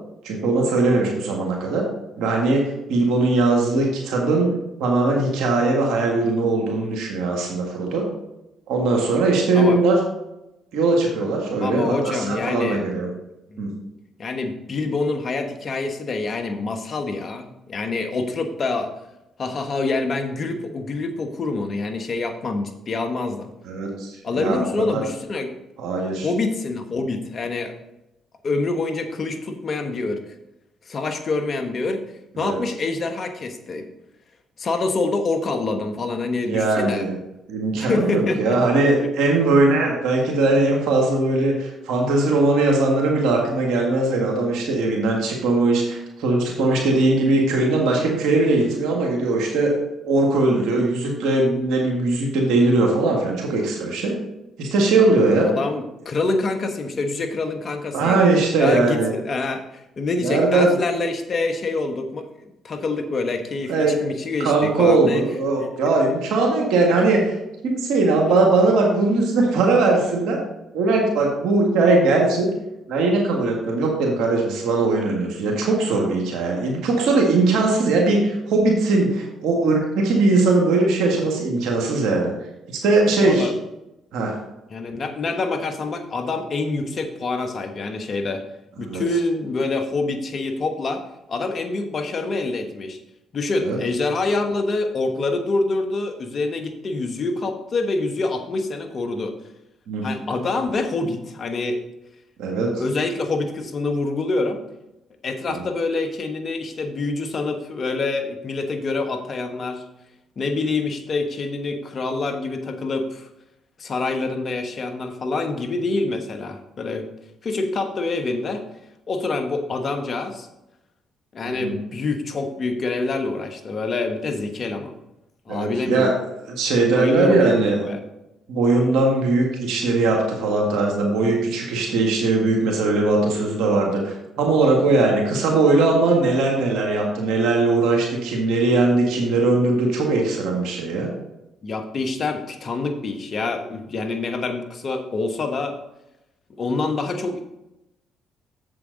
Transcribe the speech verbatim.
Çünkü onu söylememiş bu zamana kadar. Ve hani Bilbo'nun yazdığı kitabın tamamen hikaye ve hayal ürünü olduğunu düşünüyor aslında Frodo. Ondan sonra işte Ama bunlar yola çıkıyorlar. Öyle ama hocam arkasından falan da yani geliyor. Hı. yani Bilbo'nun hayat hikayesi de yani masal ya. Yani oturup da ha ha ha yani ben gülüp gülüp okurum onu. Yani şey yapmam, ciddiye almazdım. Evet. Alabilir Ya misin o oğlum? kadar. Düşünsene, Hayır. Hobbitsin, Hobbit. Yani ömrü boyunca kılıç tutmayan bir ırk. Savaş görmeyen bir ırk. Ne yapmış? Evet. Ejderha kesti. Sağda solda ork avladım falan. Hani Yani düşünsene. imkanı yok ya. Hani en böyle belki de hani en fazla böyle fantezi romanı yazanların bile aklına gelmez yani. Adam işte evinden çıkmamış, çocuk çıkmamış dediğin gibi köyünden başka bir köye bile gitmiyor ama gidiyor işte ork öldürüyor. Yüzükle ne bileyim yüzükle deliriyor falan filan. Çok ekstra bir şey. İşte şey oluyor ya. Adam kralın kankasıymış işte, Cüce Kral'ın kankası. Ha işte Ya git, yani. e, ne diyecek? Yani ben Elflerle işte şey olduk, mu- takıldık böyle, keyifli içki Evet, miçi geçtik kanka falan. Ne? olduk. Yok, ya imkanı yok yani hani kimseyin abi bana, bana bak bunun üstüne para versinler. Evet bak bu hikaye gerçek. Ben yine kabul etmiyorum. Yok dedim kardeşim siz bana oyun oynuyorsunuz. Ya çok zor bir hikaye. Yani çok zor ve imkansız ya. Bir Hobbit'in o ırktaki bir insanın böyle bir şey yaşaması imkansız yani. İşte şey Valla ha, yani ne- nereden bakarsan bak, adam en yüksek puana sahip yani şeyde. evet. Bütün böyle Hobbit şeyi topla. Adam en büyük başarımı elde etmiş. Düşün, Evet. ejderhayı avladı, orkları durdurdu, üzerine gitti, yüzüğü kaptı ve yüzüğü altmış sene korudu. Hı Hani hı. adam ve Hobbit. Hani Evet. özellikle Hobbit kısmını vurguluyorum. Etrafta böyle kendini işte büyücü sanıp böyle millete görev atayanlar, ne bileyim işte kendini krallar gibi takılıp saraylarında yaşayanlar falan gibi değil mesela. Böyle küçük tatlı bir evinde oturan bu adamcağız Hı hı. yani büyük, çok büyük görevlerle uğraştı. Böyle bir de zeki eleman. Valla Evet. bilemiyorum. Ya şey derler Bayılıyorum ya yani hani tipe. boyundan büyük işleri yaptı falan tarzında. Boyu küçük işte işleri büyük mesela öyle bir atasözü de vardı. Tam olarak o yani. Kısa boylu ama neler neler yaptı. Nelerle uğraştı. Kimleri yendi. Kimleri öldürdü. Çok ekstrem bir şey ya. Yaptığı işler titanlık bir iş ya. Yani ne kadar kısa olsa da ondan daha çok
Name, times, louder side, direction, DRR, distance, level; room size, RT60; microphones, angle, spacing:
voice 1, 0.2-1.8 2.2-2.6 2.9-4.5 4.8-8.0 8.7-10.0 10.7-13.1 13.6-13.7 23.7-24.7 24.9-25.0 25.8-26.3 32.4-32.6 36.4-37.2 37.5-49.7 50.0-54.2 54.6-55.5 57.9-59.1 60.2-60.8 63.7-64.0 64.4-67.4 67.6-70.4 70.7-72.5 72.9-82.3 82.8-83.5 84.1-84.3 88.8-89.0 93.6-93.8 99.9-100.1 102.4-102.7 105.6-105.7 121.5-121.7 125.5-126.1 126.6-127.8 128.5-141.1, right 3 dB, 80° right, 0 dB, 1.8 m, -20 dB
voice 2, 11.6-12.8 13.5-13.7 14.2-18.9 19.4-23.5 24.2-25.5 26.2-27.7 28.4-30.2 30.9-32.0 32.4-33.9 34.6-37.1 37.7-38.6 55.4-58.2 58.6-62.3 62.6-65.2 83.2-83.6 84.7-88.4 88.8-91.0 91.3-93.0 93.3-99.3 100.0-101.8 102.8-104.6 105.2-109.8 110.4-113.3 113.8-117.1 117.4-118.6 119.1-120.5 121.3-124.9 125.5-126.1 126.9-128.0 141.6-145.8 146.6-147.4, left 3 dB, 50° left, 7 dB, 1.3 m, -26 dB
7.7 x 7.5 x 4.0 m, 0.90 s
supercardioid pair, 60°, 0 cm